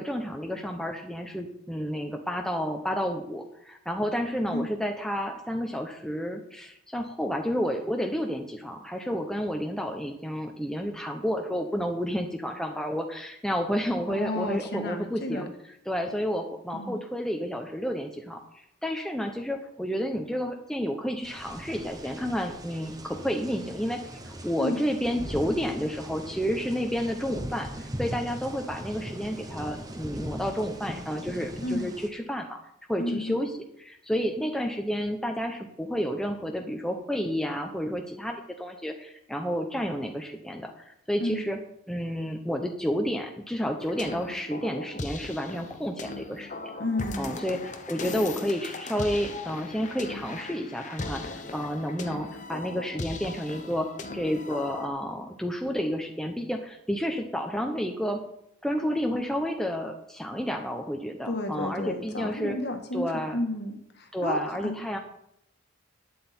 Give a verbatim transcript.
正常的一个上班儿时间是，嗯，那个八到八到五，然后但是呢，我嗯是在他三个小时向后吧，就是我我得六点起床，还是我跟我领导已经已经是谈过，说我不能五点起床上班儿，我那样我会我会我哦，会我我说天呐，不行，这个，对，所以我往后嗯推了一个小时六点起床。但是呢，其实我觉得你这个建议我可以去尝试一下先，看看嗯可不可以运行，因为我这嗯边九点的时候其实是那边的中午饭，所以大家都会把那个时间给它嗯挪到中午饭，嗯、呃就是就是去嗯吃饭嘛，或者去嗯休息。所以那段时间大家是不会有任何的，比如说会议啊，或者说其他的一些东西，然后占用那个时间的。所以其嗯实，嗯，我的九点至少九点到十点的时间是完全空闲的一个时间。嗯，嗯，所以我觉得我可以稍微，嗯、先可以尝试一下，看看，呃，能不能把那个时间变成一个这个呃读书的一个时间。毕竟的确是早上的一个专注力会稍微的强一点儿吧，我会觉得，对嗯，对对，而且毕早竟是上会比较清对楚，嗯。对，然后而且太阳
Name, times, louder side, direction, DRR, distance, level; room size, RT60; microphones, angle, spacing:
voice 1, 0.0-15.5 15.8-24.0 24.2-32.6 32.9-41.6 41.9-46.7 47.2-58.2 58.6-62.6 62.9-63.4 64.1-65.0, equal, ahead, 3 dB, 0.8 m, -31 dB
voice 2, 14.1-15.5 16.7-17.0 24.6-24.8 31.6-31.9 33.0-33.4 41.2-41.5 46.8-47.3 61.2-63.1 63.3-64.8, left 1 dB, 50° left, 5 dB, 1.6 m, -31 dB
sound 1, 21.2-32.1, right 1 dB, 15° right, 1.0 m, -39 dB
sound 2, 43.8-54.9, left 3 dB, 35° left, 0.9 m, -38 dB
11.5 x 9.2 x 4.4 m, 0.75 s
head